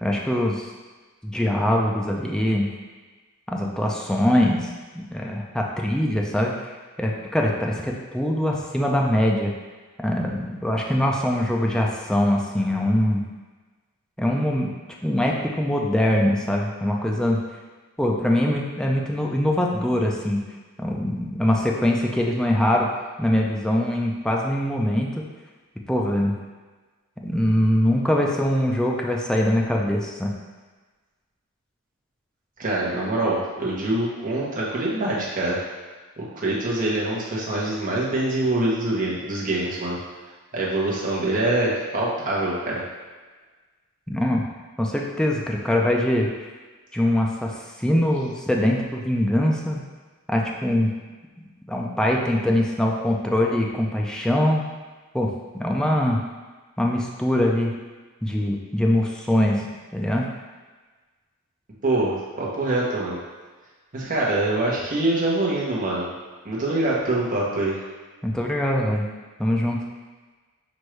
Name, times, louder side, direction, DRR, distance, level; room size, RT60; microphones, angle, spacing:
voice 1, 0.0-0.6 1.2-2.7 3.5-4.7 5.0-6.5 7.0-9.5 10.0-13.2 14.2-14.7 15.0-17.4 18.0-20.4 20.8-22.9 23.2-25.2 25.9-26.3 27.2-30.3 44.1-44.4 44.8-46.3 46.9-47.5 47.8-49.8 50.3-50.9 51.7-54.6 55.1-56.2 56.8-57.7 58.2-59.7 59.9-60.3 68.2-69.0 69.4-69.8, left 1 dB, 5° left, -1 dB, 0.4 m, -22 dB
voice 2, 32.6-35.6 36.2-40.0 40.5-42.8 61.8-63.2 63.9-66.1 66.4-67.7, right 2 dB, 40° right, -5 dB, 1.0 m, -24 dB
6.1 x 2.7 x 3.2 m, 1.3 s
head